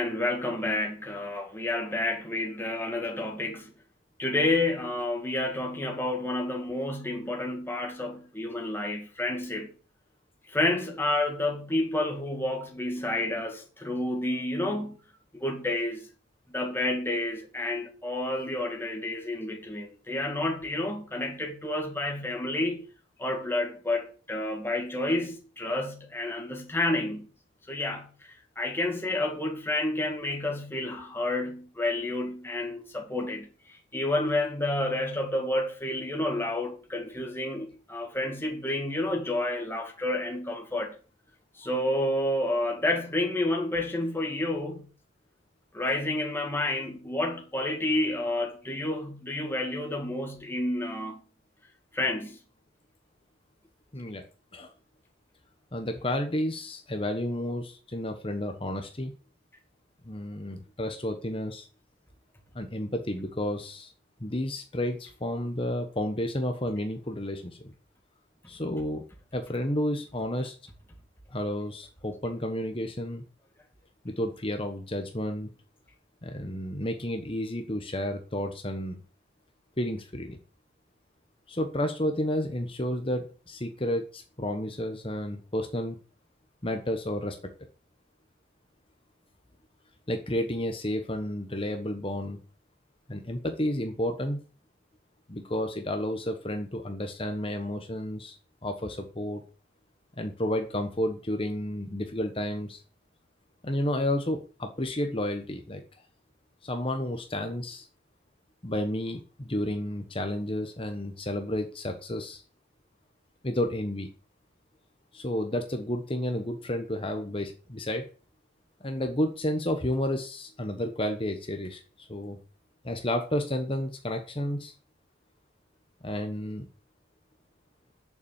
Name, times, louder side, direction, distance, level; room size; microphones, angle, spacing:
voice 1, 0.0-3.7 4.2-9.7 10.5-15.0 15.3-16.0 16.5-22.8 23.2-27.3 27.7-28.1 28.6-41.0 41.6-44.9 45.7-51.2 51.9-52.4, left 1 dB, 10° left, 2.1 m, -30 dB
voice 2, 53.9-54.2 54.5-54.7 55.7-59.1 60.0-61.7 62.5-63.9 64.2-67.7 68.5-69.0 69.3-70.5 71.3-73.2 74.0-75.5 76.2-79.0 79.8-80.4 81.5-86.0 86.6-87.5 90.1-92.4 93.1-94.4 95.3-98.4 98.6-99.4 100.2-102.8 103.6-105.8 106.6-107.8 108.6-112.4 113.4-114.1 115.1-118.1 118.8-122.4 122.8-124.7 126.0-126.7, left 1 dB, 25° left, 1.2 m, -31 dB
8.4 x 7.1 x 8.2 m
head